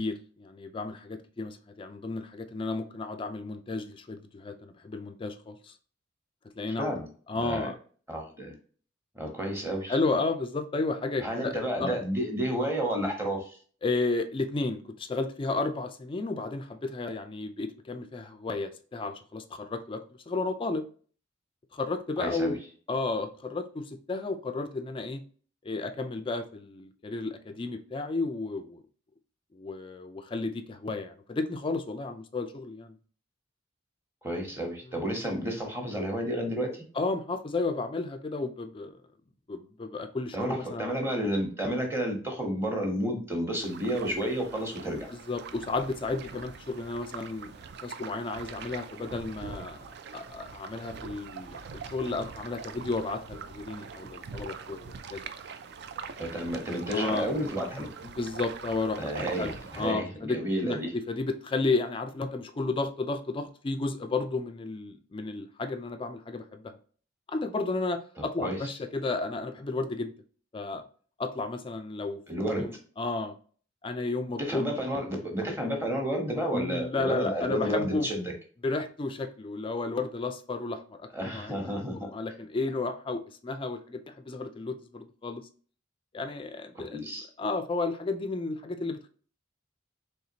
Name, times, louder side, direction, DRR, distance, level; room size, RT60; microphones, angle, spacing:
voice 1, 0.0-5.7 6.6-6.9 7.3-7.7 9.9-11.9 13.8-20.8 21.7-22.6 22.9-25.2 25.6-28.8 29.5-33.0 36.9-38.9 39.5-40.9 45.1-47.5 47.8-49.8 50.1-55.2 56.9-57.3 58.0-66.7 67.3-70.1 70.5-70.8 71.2-72.2 72.6-73.4 73.8-74.7 76.5-78.1 78.6-81.6 81.9-85.4 86.1-89.1, left 3 dB, 25° left, 9 dB, 0.3 m, -33 dB
voice 2, 7.3-7.7 8.1-8.5 9.1-10.0 11.2-13.6 22.2-22.5 34.2-36.8 40.3-45.1 56.2-57.9 59.0-60.9 68.4-68.6 72.3-72.7 74.4-78.3 81.1-82.1 86.7-87.3, equal, 10° right, 1 dB, 1.1 m, -31 dB
sound 1, 43.6-59.9, right 5 dB, 55° right, 0.4 m, -43 dB
4.1 x 3.3 x 2.8 m, 0.42 s
head